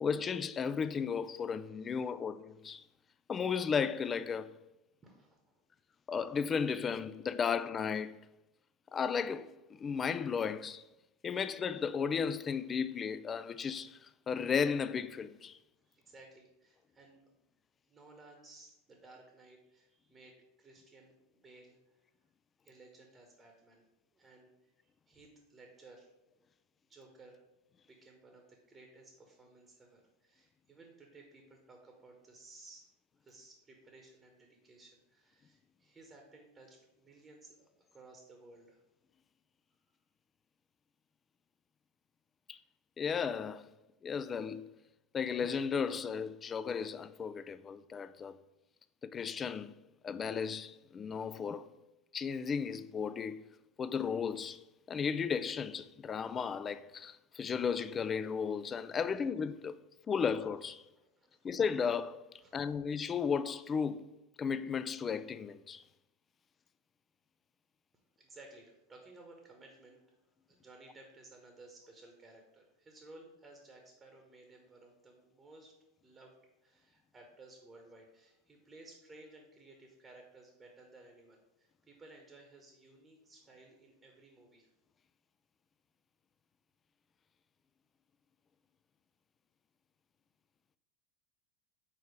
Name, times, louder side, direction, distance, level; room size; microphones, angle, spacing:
voice 1, 0.0-2.8 3.3-4.5 6.1-8.2 8.9-10.8 11.2-15.6 42.5-42.6 43.0-43.7 44.0-44.7 45.1-48.4 49.0-49.7 50.0-51.7 52.1-53.4 53.8-54.6 54.9-59.7 60.1-60.8 61.4-62.2 62.5-64.1 64.4-65.8, left 6 dB, 25° left, 0.3 m, -34 dB
voice 2, 5.0-5.4 15.8-17.2 17.8-22.0 22.6-23.9 24.1-26.5 26.9-27.4 27.9-32.9 33.2-38.8 61.2-61.4 62.4-62.6 68.2-70.2 70.5-75.7 76.0-84.7, right 2 dB, 20° right, 1.0 m, -57 dB
4.7 x 4.5 x 4.8 m
figure-of-eight pair, 85°, 0 cm